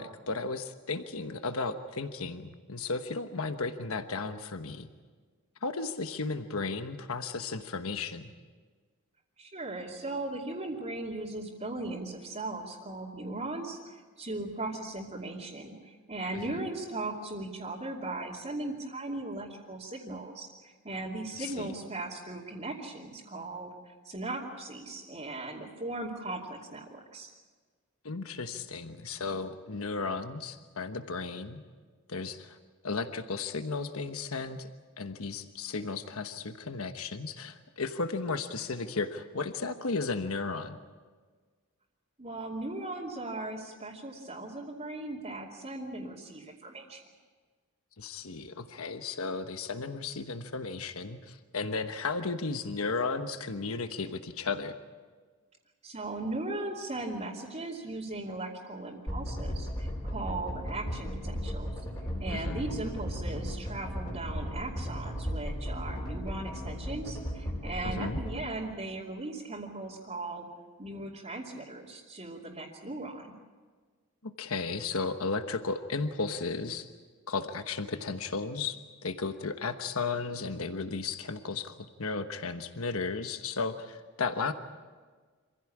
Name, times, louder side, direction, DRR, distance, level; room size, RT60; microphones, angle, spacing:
voice 1, 0.0-4.9 5.6-8.3 16.5-16.6 21.4-21.7 28.0-31.6 32.1-32.6 32.8-34.7 35.0-40.8 48.0-54.8 62.3-62.7 67.8-68.2 74.2-76.9 77.3-78.8 79.0-84.5, left 4 dB, 85° left, 8 dB, 1.2 m, -34 dB
voice 2, 9.4-27.3 42.2-47.0 55.8-61.8 62.2-70.5 70.8-73.3, right 2 dB, 30° right, -5 dB, 2.7 m, -38 dB
sound 1, 59.1-68.4, equal, 20° left, 3.9 m, -36 dB
26.5 x 16.0 x 8.6 m, 1.5 s
head